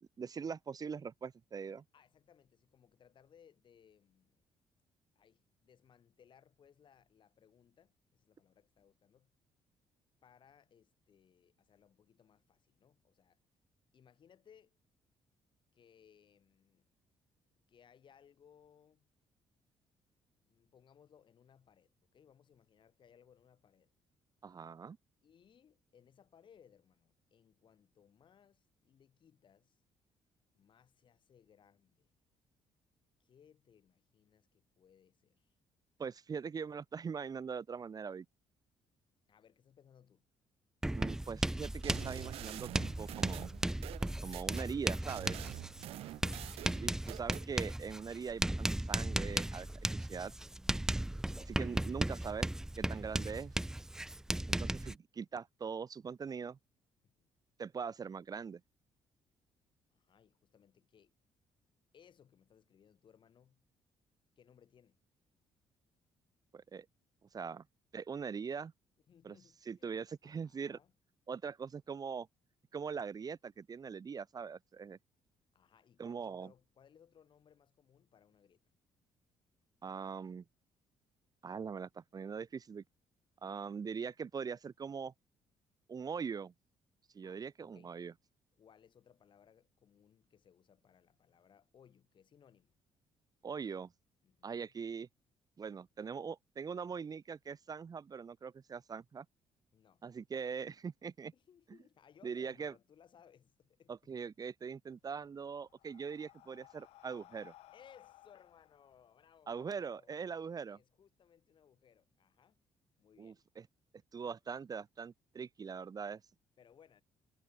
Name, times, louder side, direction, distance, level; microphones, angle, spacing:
voice 1, 0.2-1.8 24.4-25.0 36.0-38.3 41.0-43.5 44.2-45.4 46.8-50.3 51.4-52.5 52.8-53.5 54.5-56.6 57.6-58.6 66.5-66.9 67.3-67.6 67.9-68.7 69.2-69.4 69.7-70.8 71.3-72.3 72.7-75.0 76.0-76.5 79.8-80.4 81.4-82.8 83.4-85.1 85.9-86.5 87.1-88.1 93.4-93.9 94.4-95.1 95.6-99.3 100.0-101.3 102.2-102.7 103.9-107.5 109.5-110.8 113.2-113.7 114.1-116.2, right 6 dB, 40° right, 2.3 m, -42 dB
voice 2, 1.9-4.4 5.1-9.3 10.2-13.4 13.9-14.8 15.7-16.9 17.7-19.1 20.4-23.9 25.2-29.8 30.5-32.1 33.2-35.5 39.3-40.3 57.0-57.3 59.9-61.1 61.9-63.6 64.4-65.0 69.1-70.0 70.2-70.9 75.5-78.7 87.2-87.9 88.6-92.7 94.2-94.7 99.7-100.0 101.3-103.9 107.7-112.6 113.0-113.4 116.6-117.0, left 8 dB, 50° left, 6.8 m, -65 dB
Writing, 40.8-54.9, right 1 dB, 5° right, 0.3 m, -36 dB
sound 1, 41.8-44.7 45.1-47.5, right 14 dB, 75° right, 0.5 m, -46 dB
Breathing, 105.0-109.8, left 15 dB, 85° left, 6.8 m, -60 dB
cardioid pair, 95°, 10 cm